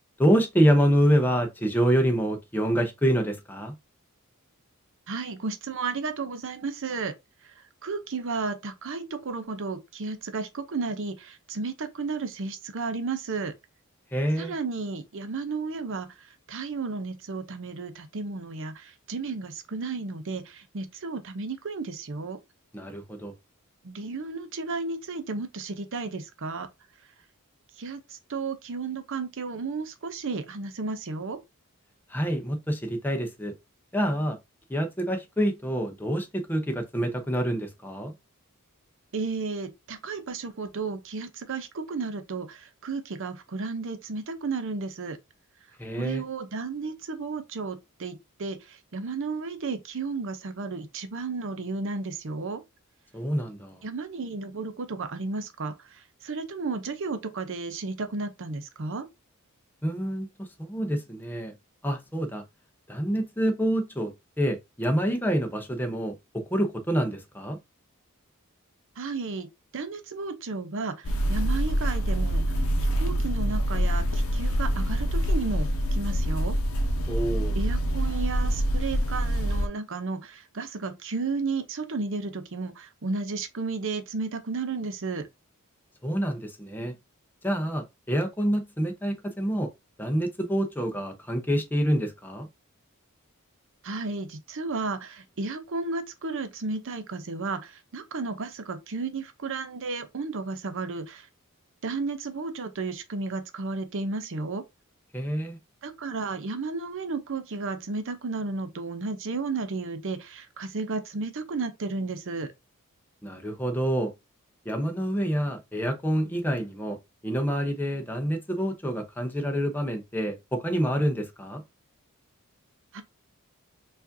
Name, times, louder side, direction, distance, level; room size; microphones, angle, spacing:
voice 1, 0.2-3.7 14.1-14.5 22.7-23.3 32.1-33.5 33.9-34.4 34.7-38.1 45.8-46.2 53.1-53.8 59.8-61.5 61.8-62.4 62.9-64.1 64.4-67.6 77.1-77.6 86.0-86.9 87.4-89.7 90.0-92.5 105.1-105.6 113.2-114.1 114.7-117.0 117.2-121.6, equal, 10° left, 0.6 m, -27 dB
voice 2, 5.1-7.1 7.4-13.5 14.4-22.4 23.8-26.7 27.8-31.4 39.1-45.2 45.9-52.6 53.8-59.1 69.0-69.5 69.7-72.4 72.8-76.6 77.5-85.3 93.8-101.3 101.8-104.6 105.8-112.5 122.9-123.0, right 4 dB, 60° right, 0.6 m, -33 dB
sound 1, 71.0-79.7, equal, 65° left, 0.7 m, -25 dB
4.7 x 2.5 x 2.6 m
head